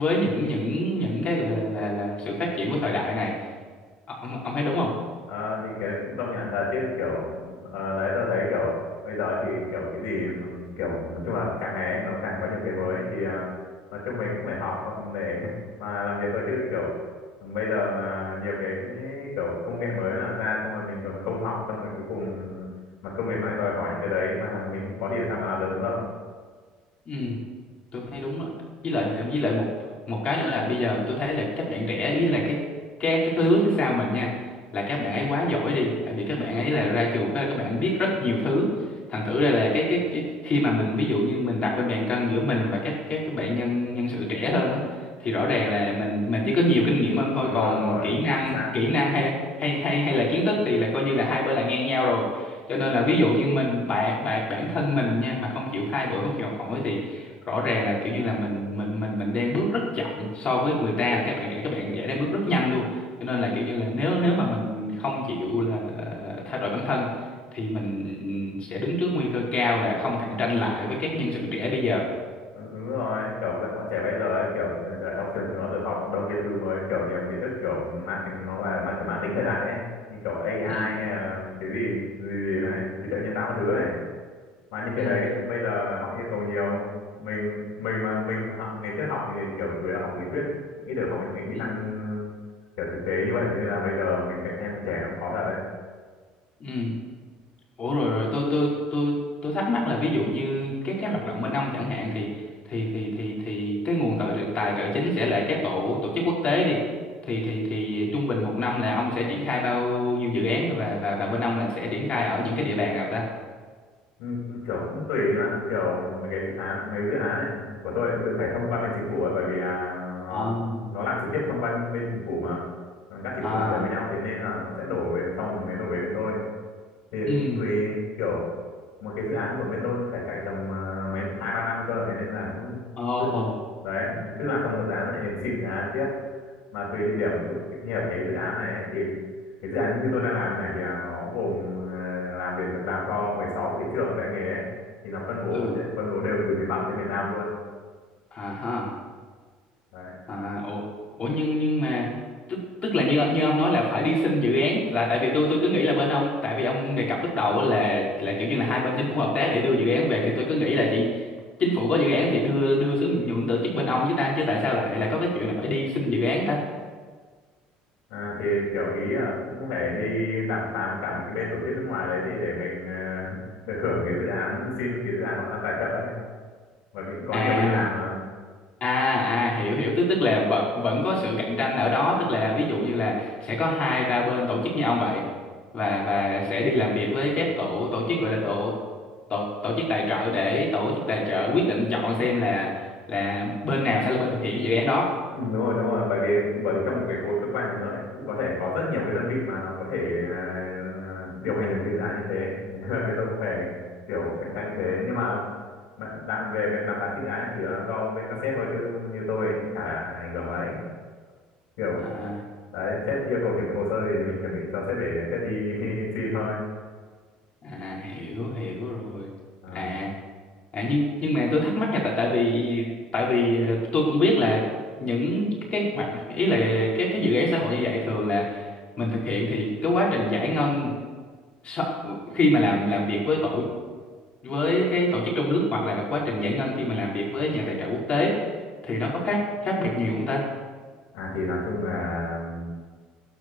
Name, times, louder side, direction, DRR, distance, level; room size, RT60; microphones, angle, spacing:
voice 1, 0.0-3.5 4.2-4.9 27.1-27.4 27.9-28.5 28.8-29.7 30.1-32.6 33.0-34.3 34.7-38.7 39.1-44.8 45.2-67.1 67.5-72.1 80.7-80.9 85.0-85.2 91.6-91.7 96.6-96.9 97.8-102.3 102.7-106.8 107.3-113.2 120.3-120.8 123.4-123.8 127.3-127.6 133.0-133.5 145.5-145.8 148.3-148.9 150.3-150.9 151.2-152.1 152.5-161.3 161.6-166.6 177.3-177.9 178.8-185.2 185.7-188.7 189.3-195.2 212.0-212.4 217.6-219.3 219.7-220.1 220.7-222.9 223.1-224.6 225.0-228.7 229.0-230.9 231.6-233.7 234.4-238.4 238.8-240.4, left 1 dB, 40° left, -3 dB, 5.3 m, -25 dB
voice 2, 5.3-13.5 13.9-15.5 15.8-16.9 17.4-22.7 23.0-26.0 47.4-48.1 48.5-48.7 72.5-79.8 80.1-84.0 84.7-90.5 90.9-92.3 92.8-95.6 114.2-122.6 123.1-126.4 127.1-128.5 129.0-132.8 133.2-133.4 133.8-136.1 136.7-139.1 139.6-144.7 145.0-147.5 149.9-150.1 168.1-173.4 173.7-176.1 176.9-178.3 195.3-203.7 204.1-205.4 206.0-210.8 211.8-212.0 212.7-216.6 219.6-219.9 241.1-242.7, left 3 dB, 80° left, -8 dB, 5.3 m, -29 dB
17.5 x 12.5 x 4.8 m, 1.5 s
supercardioid pair, 110°, 3 cm